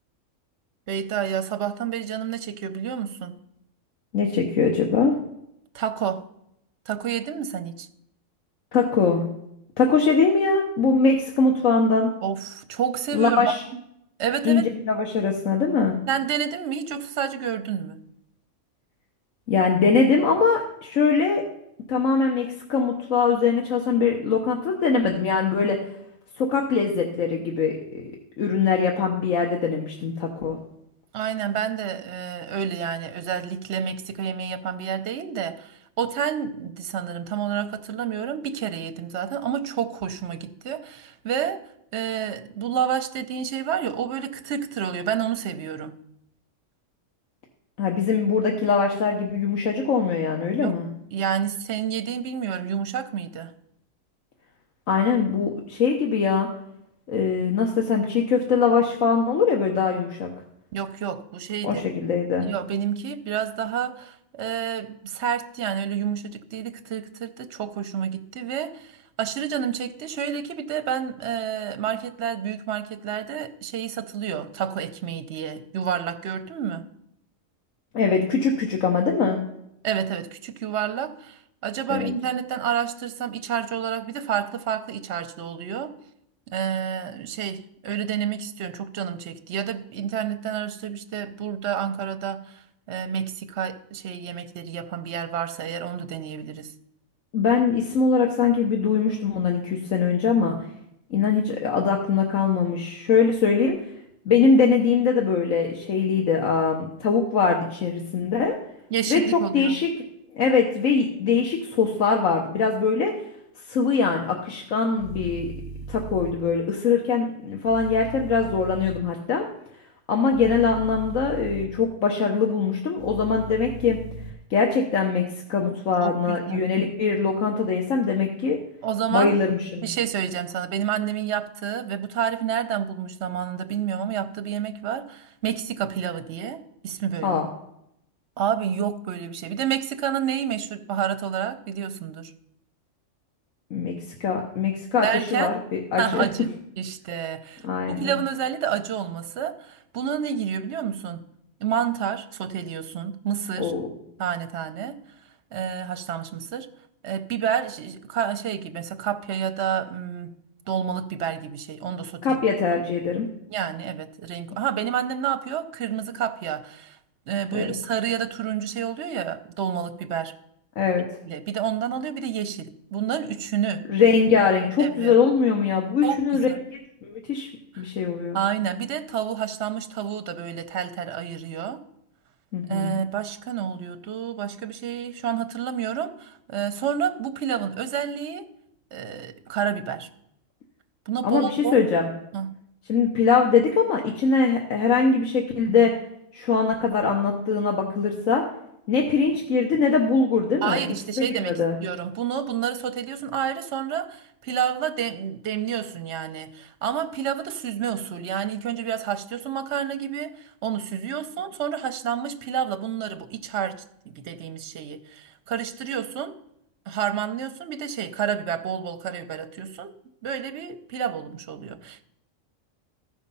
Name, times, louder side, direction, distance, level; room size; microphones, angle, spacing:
voice 1, 0.9-3.4 5.7-6.2 6.9-7.9 12.2-13.8 14.2-14.6 16.1-18.0 31.1-41.6 41.9-46.0 50.6-50.8 51.1-53.5 60.7-61.9 62.4-76.8 79.8-85.9 86.5-96.7 108.9-109.8 126.0-126.7 128.8-129.4 129.8-137.4 138.4-142.3 145.0-145.6 146.0-146.5 146.8-151.2 151.6-153.7 154.2-155.0 155.5-156.7 157.0-160.4 160.7-162.4 162.7-162.8 163.5-167.0 167.3-170.3 171.3-173.8 174.8-175.1 176.0-176.6 177.7-177.9 178.3-181.8 182.7-188.5 188.9-190.1 191.1-191.7 192.3-192.6 200.6-216.4 216.9-219.9 220.2-222.0, right 9 dB, 65° right, 1.0 m, -29 dB
voice 2, 4.1-5.1 8.7-9.2 9.8-12.1 13.1-13.6 14.4-16.0 19.5-21.4 21.9-25.8 26.4-28.1 28.4-30.6 47.8-50.9 54.9-56.5 57.1-60.3 61.6-62.5 77.9-79.4 81.9-82.1 97.3-100.5 101.1-103.7 104.2-108.6 109.1-109.9 110.3-113.1 113.7-115.5 115.9-119.5 120.1-124.0 124.5-128.6 129.1-129.9 137.2-137.5 143.7-143.9 144.2-146.2 147.6-148.1 153.6-153.9 162.2-163.3 167.5-167.7 170.8-171.0 173.9-177.5 177.8-178.4 182.5-183.0 191.2-192.1 192.9-195.9 196.3-198.4 198.9-200.8 201.2-201.8, left 5 dB, 90° left, 1.4 m, -22 dB
sound 1, 115.0-116.3 117.7-119.0 120.3-121.7 123.0-124.3, right 3 dB, 50° right, 1.1 m, -37 dB
13.5 x 5.2 x 5.4 m
omnidirectional pair, 1.3 m